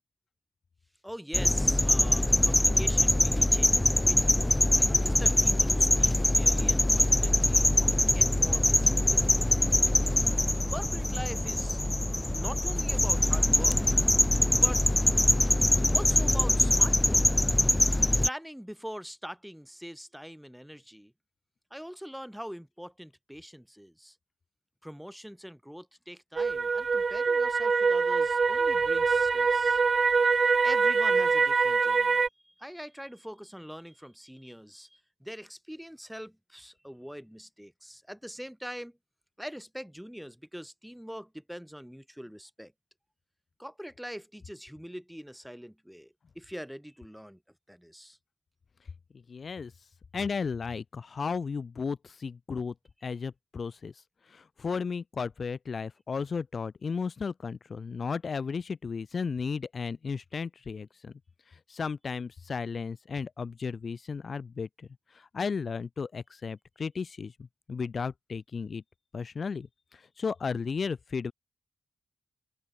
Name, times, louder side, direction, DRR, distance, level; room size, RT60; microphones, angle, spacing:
voice 1, 1.0-4.5 4.8-9.4 10.7-11.8 12.3-14.0 14.5-14.8 15.9-17.5 18.0-21.1 21.7-24.2 24.8-29.8 30.6-39.0 39.4-42.7 43.6-47.4 47.7-48.2, equal, ahead, 6.6 m, -43 dB
sound 1, 1.3-18.3, left 1 dB, 15° left, 0.6 m, -24 dB
sound 2, 26.3-32.3, right 5 dB, 55° right, 0.9 m, -24 dB
voice 2, 49.3-49.7 50.1-52.7 53.0-53.9 54.3-61.1 61.7-64.7 65.1-67.3 67.7-68.8 69.1-69.7 69.9-71.3, left 5 dB, 60° left, 1.2 m, -34 dB
open air
cardioid pair, 60°, 0 cm